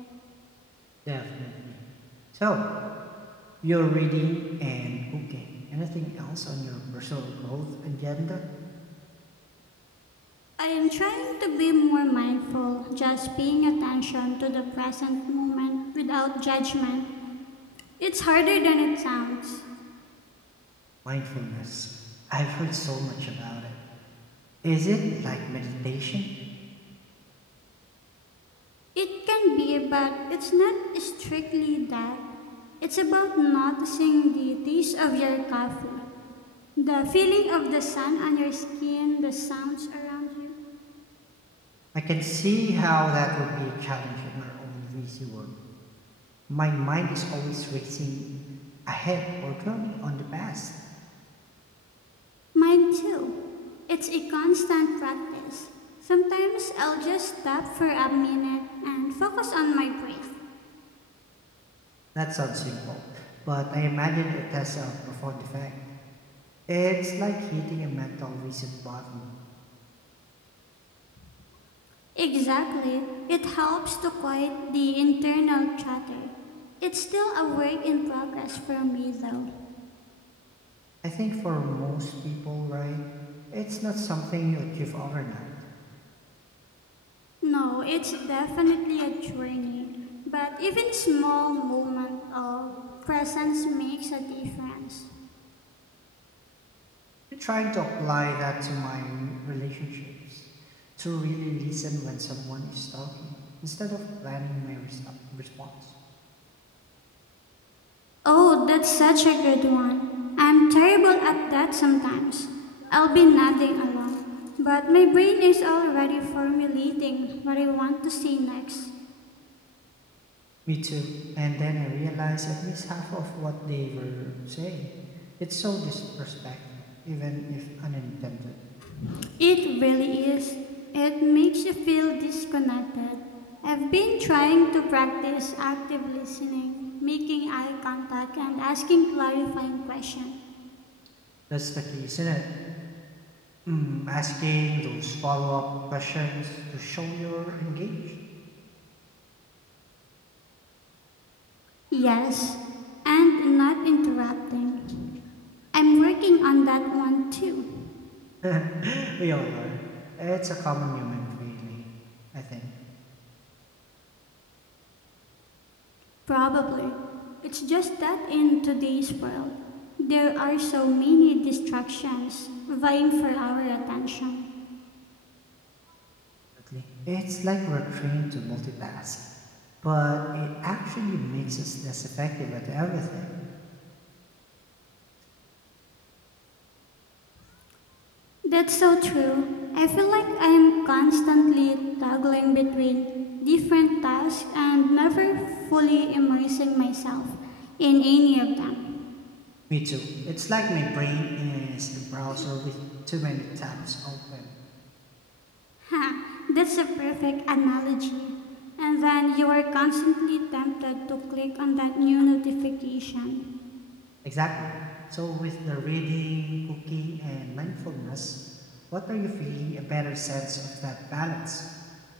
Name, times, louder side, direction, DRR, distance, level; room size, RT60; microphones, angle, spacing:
voice 1, 1.1-1.8 2.4-2.6 3.6-8.4 21.0-21.9 22.3-23.8 24.6-26.3 41.9-45.5 46.5-48.3 48.9-50.7 62.1-65.7 66.7-69.3 81.0-83.0 83.5-85.5 97.4-100.5 101.0-103.3 103.6-105.0 105.3-105.9 120.7-121.1 121.4-124.9 125.4-128.6 141.5-142.4 143.7-148.2 158.4-159.8 160.2-161.9 162.3-162.7 176.7-179.2 179.8-183.3 199.7-202.8 203.1-204.6 214.2-214.7 215.1-218.4 218.9-221.7, right 1 dB, 15° right, 2 dB, 1.4 m, -30 dB
voice 2, 10.6-17.0 18.0-19.6 29.0-32.2 32.9-36.0 36.8-40.5 52.5-53.3 53.9-55.6 56.1-60.3 72.2-76.3 76.8-79.5 87.4-89.9 90.3-92.8 93.1-95.0 108.2-110.0 110.4-112.5 112.8-114.2 114.6-118.9 129.0-130.5 130.9-133.2 133.6-140.4 151.9-152.6 153.0-155.1 155.7-157.9 166.3-166.9 167.4-169.5 170.0-174.5 188.4-189.5 189.7-193.1 193.4-197.4 197.8-198.8 202.3-202.5 205.9-206.2 206.5-208.3 208.8-213.4, left 3 dB, 75° left, 9 dB, 0.8 m, -23 dB
17.0 x 12.5 x 5.8 m, 2.3 s
head